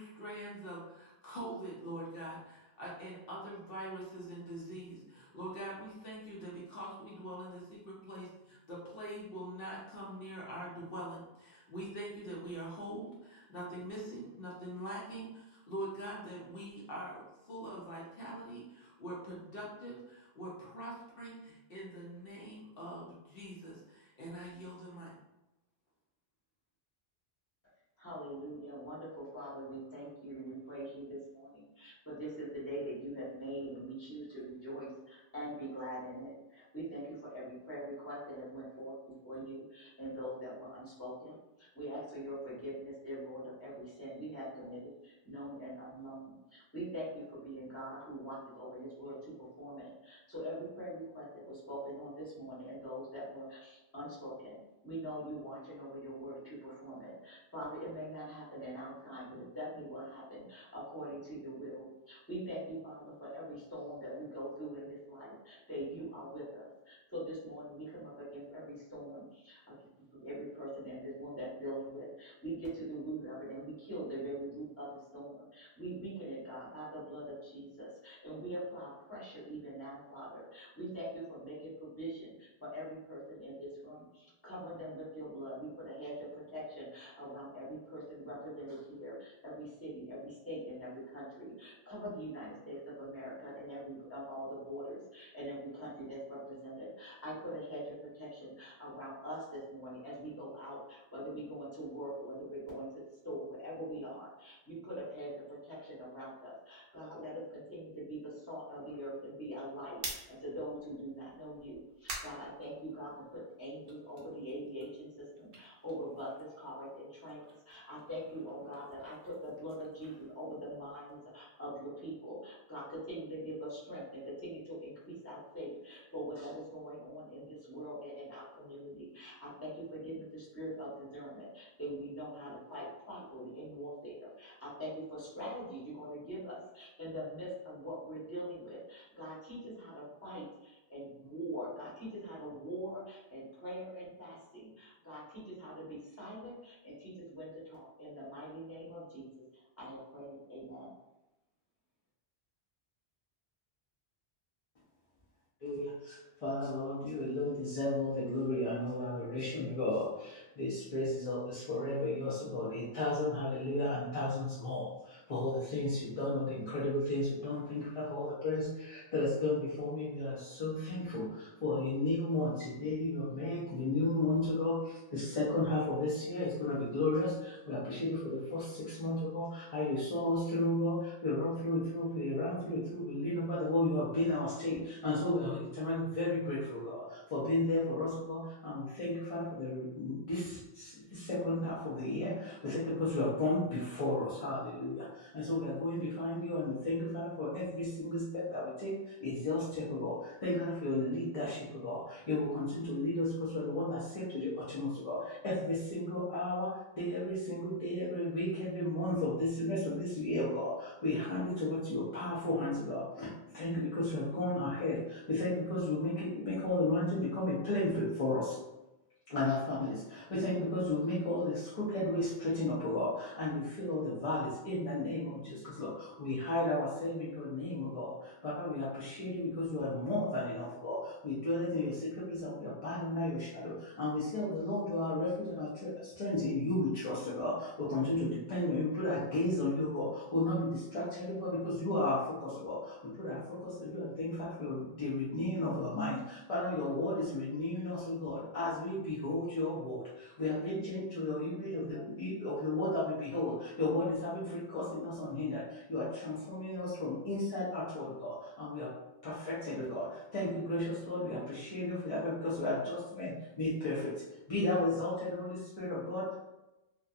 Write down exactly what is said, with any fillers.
Grams of COVID, Lord God, uh, and other viruses and disease. Lord God, we thank you that because we dwell in the secret place, the plague will not come near our dwelling. We thank you that we are whole, nothing missing, nothing lacking. Lord God, that we are full of vitality, we're productive, we're prospering in the name of Jesus. And I yield the mic. Hallelujah. Wonderful Father, we thank you and we praise you this morning. For this is the day that you have made, and we choose to rejoice and be glad in it. We thank you for every prayer request that has went forth before you and those that were unspoken. We ask for your forgiveness, dear Lord, of every sin we have committed, known and unknown. We thank you for being God who watches over his word to perform it. So every prayer request that was spoken on this morning and those that were unspoken, we know you're watching over your word to perform it. Father, it may not happen in our time, but it definitely will happen according to your will. We thank you, Father, for every storm that we go through in this life, that you are with us. So this morning, we come up against every storm, against every person in this room that's dealing with. We get to the root of it, and we kill the very root of the storm. We weaken it, God, by the blood of Jesus. And we apply pressure even now, Father. We thank you for making provision for every person in this room, covering them with your blood. We put a hedge of protection around every person represented here, every city, every state, and every country. Cover the United States of America and every um, all the borders and every country that's represented. I put a hedge of protection around us this morning as we go out, whether we're going to work, whether we're going to the store, wherever we are. You put a hedge of protection around us. God, let us continue to be the salt of the earth and be a light unto those who do not know you. God, I thank you, God, for putting angels over the aviation system, over buses, cars, and trains. I thank you, oh God, that I put the blood of Jesus over the minds of your people. God, continue to give us strength and continue to increase our faith for whatever's going on in this world and in our community. I thank you for giving us the spirit of discernment, that we know how to fight properly in warfare. I thank you for strategies you're going to give us in the midst of what we're dealing with. God, teach us how to fight and war. God, teach us how to war and prayer and fasting. God, teach us how to be silent and teach us when to talk. In the mighty name of Jesus, I have prayed. Amen. Hallelujah. Father, Lord, you alone deserve all the glory and all adoration, God. This praise is always forever yours, God. A thousand hallelujah and thousands more for all the things you've done, all the incredible things you've done. Thank you for all the prayers that has gone before me. We are so thankful for a new month. Today you have made the new month to go. The second half of this year is going to be glorious. We appreciate you for the first six months ago. How you saw us through, God. We run through it through. We ran through it through. We lean over the wall. You have been our stay. And so we are eternally very grateful, God, for being there for us, God. And we thank you, Father, for the this, this second half of the year. We thank you because you have gone before us. Hallelujah. And so we are going behind you, and we thank you, Father, for every single step that we take is your step, God. Thank you, Father, for your leadership, God. You will continue to lead us because you are the one that saved to the uttermost, God. Every single hour, day, every single day, every week, every month of this rest of this year, God, we hand it over to your powerful hands, God. Thank you because you have gone ahead. We thank you because you make it make all the mountains become a plain field for us and our families. We thank you because you make all this crooked ways straighten up, O God, and you fill all the valleys in the name of Jesus, Lord. We hide ourselves in your name, O God. Papa, we appreciate you because you are more than enough, God. We dwell in your secret place and we abide under your shadow. And we say of the Lord, you are our refuge and our strength. In you we trust, O God. We'll continue to depend on you. We put our gaze on you, O God. We'll not be distracted, O God, because you are our focus, O God. We put our focus on you and thank you, Father, for the renewing of our mind. Father, your word is renewing us, O God, as we behold your word. We have been changed to your image of the of your word that we behold. Your word is having free course in us unhindered. You are transforming us from inside outward, God, and we are perfected, O God. Thank you, gracious Lord. We appreciate you forever because we are just men made perfect. Be thou exalted, Holy Spirit of God.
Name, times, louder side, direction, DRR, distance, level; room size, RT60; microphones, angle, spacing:
voice 1, 0.0-25.1, right 1 dB, 65° left, -5 dB, 0.8 m, -44 dB
voice 2, 28.0-38.9 39.2-54.6 54.8-69.7 70.1-149.3 149.8-150.9, equal, 15° left, -8 dB, 1.1 m, -43 dB
sound 1, 109.8-113.3 113.7-116.7 117.0-121.1, right 2 dB, 65° right, 0.8 m, -49 dB
voice 3, 155.6-218.6 219.3-258.9 259.2-266.3, left 2 dB, 40° left, -9 dB, 0.6 m, -34 dB
2.8 x 2.2 x 2.3 m, 0.96 s
omnidirectional pair, 1.1 m